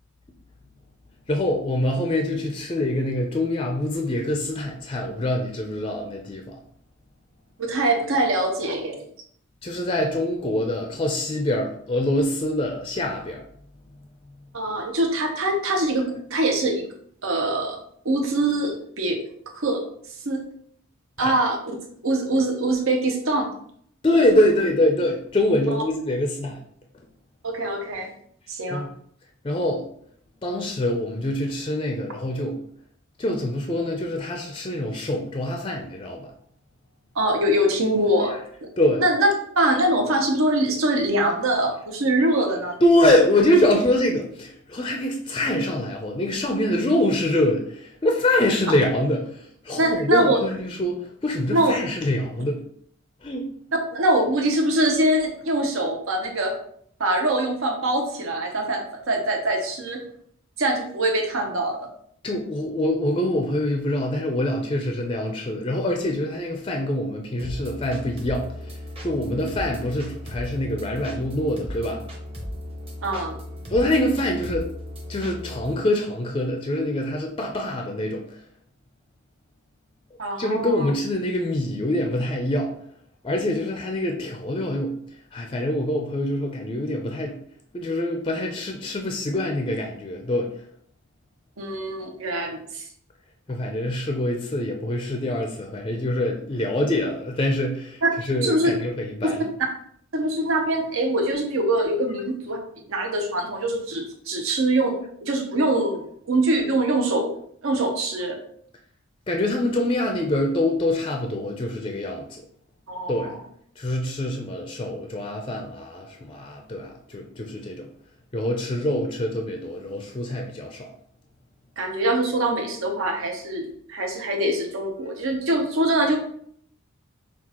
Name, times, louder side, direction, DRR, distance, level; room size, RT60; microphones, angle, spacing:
voice 1, 1.3-6.6 9.6-13.4 21.2-21.3 24.0-26.6 28.7-28.9 29.4-29.8 30.4-32.6 33.2-36.3 38.8-39.0 42.8-52.6 53.2-53.5 62.2-68.5 69.0-72.0 73.7-74.7 75.1-78.2 80.4-82.7 83.2-85.0 85.3-87.4 87.7-90.5 93.5-99.4 109.3-112.4 113.1-113.4 113.8-117.9 118.3-120.9, left 1 dB, 25° left, 2 dB, 0.4 m, -24 dB
voice 2, 7.6-8.9 14.5-16.9 17.2-17.8 18.0-19.2 19.5-19.8 20.2-20.4 21.2-21.8 22.0-23.5 25.7-25.8 27.4-28.1 28.5-28.8 37.1-38.3 38.6-38.7 39.0-39.3 39.6-42.8 49.8-50.4 51.5-51.7 53.9-56.5 57.0-60.0 60.6-61.9 69.4-69.5 73.0-73.3 80.2-80.9 91.6-92.8 98.0-98.1 98.4-98.7 99.2-99.3 100.1-102.6 102.9-106.0 106.3-107.3 107.6-108.4 112.9-113.4 121.8-126.2, right 1 dB, 75° right, 3 dB, 0.8 m, -23 dB
sound 1, 67.4-75.7, left 1 dB, 25° right, 0.9 m, -36 dB
5.9 x 2.4 x 2.9 m, 0.63 s
head